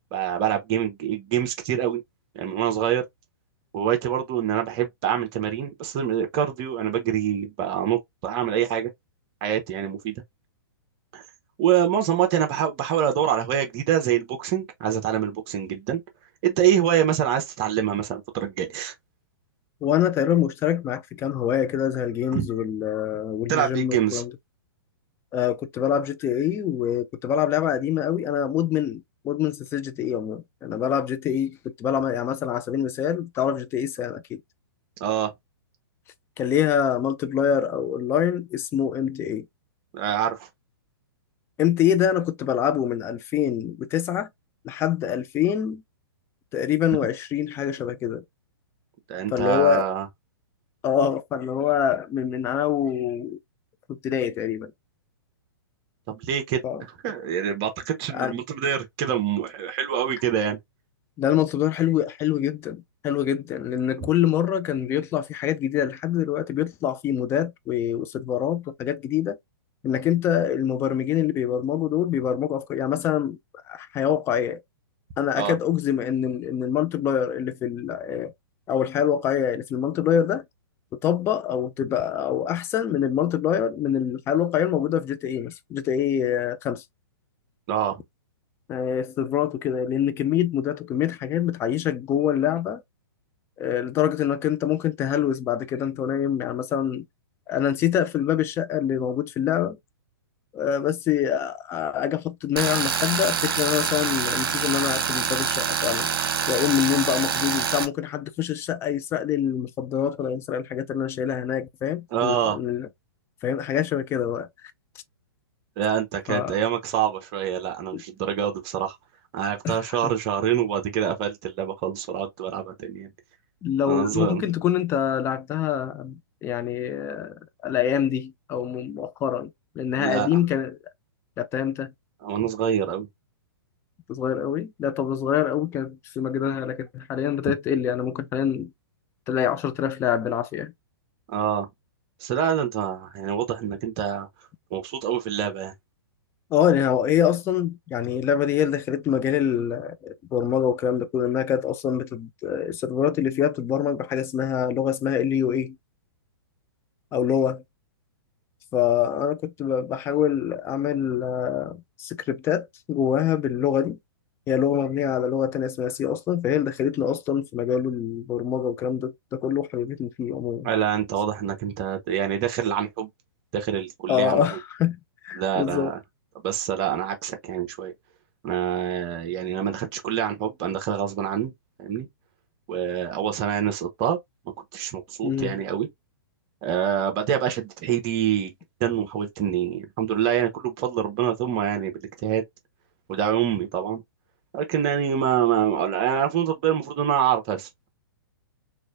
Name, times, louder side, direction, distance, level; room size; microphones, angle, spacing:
voice 1, 0.1-2.0 2.3-3.0 3.7-8.9 9.4-10.1 11.1-11.2 11.6-16.0 16.4-18.9 22.3-22.5 23.5-24.2 35.0-35.3 39.9-40.5 49.1-50.1 56.1-60.6 75.4-75.5 87.7-88.0 112.1-112.6 115.8-118.9 119.3-123.1 123.8-124.4 130.0-130.3 132.2-133.1 141.3-141.7 142.2-144.3 144.7-145.7 170.6-173.1 173.5-174.4 175.4-176.0 176.4-177.9 178.4-181.5 181.8-182.1 182.7-184.2 184.7-185.9 186.6-188.5 188.8-191.9 192.2-192.4 193.1-194.0 194.5-197.9, right 9 dB, 35° right, 1.0 m, -25 dB
voice 2, 19.8-24.3 25.3-34.4 36.4-39.5 41.6-44.3 44.6-45.8 46.5-48.2 49.3-49.9 50.8-53.4 53.9-54.7 56.6-56.8 58.1-58.3 61.2-69.4 69.8-73.4 73.7-74.6 75.2-78.3 78.7-80.4 81.0-86.8 88.7-92.8 93.6-97.0 97.5-99.8 100.5-106.1 106.5-112.9 113.4-114.5 116.3-116.6 117.9-118.0 119.6-120.1 123.6-129.5 129.8-130.8 131.4-131.9 134.1-138.7 139.3-140.7 146.5-155.8 157.1-157.6 158.7-164.0 164.5-170.7 174.1-175.0 175.2-175.9 185.2-185.6, left 9 dB, 20° left, 0.4 m, -25 dB
Tools, 102.6-107.8, right 7 dB, 65° right, 0.9 m, -26 dB
3.2 x 2.6 x 2.5 m
hypercardioid pair, 120°, 13 cm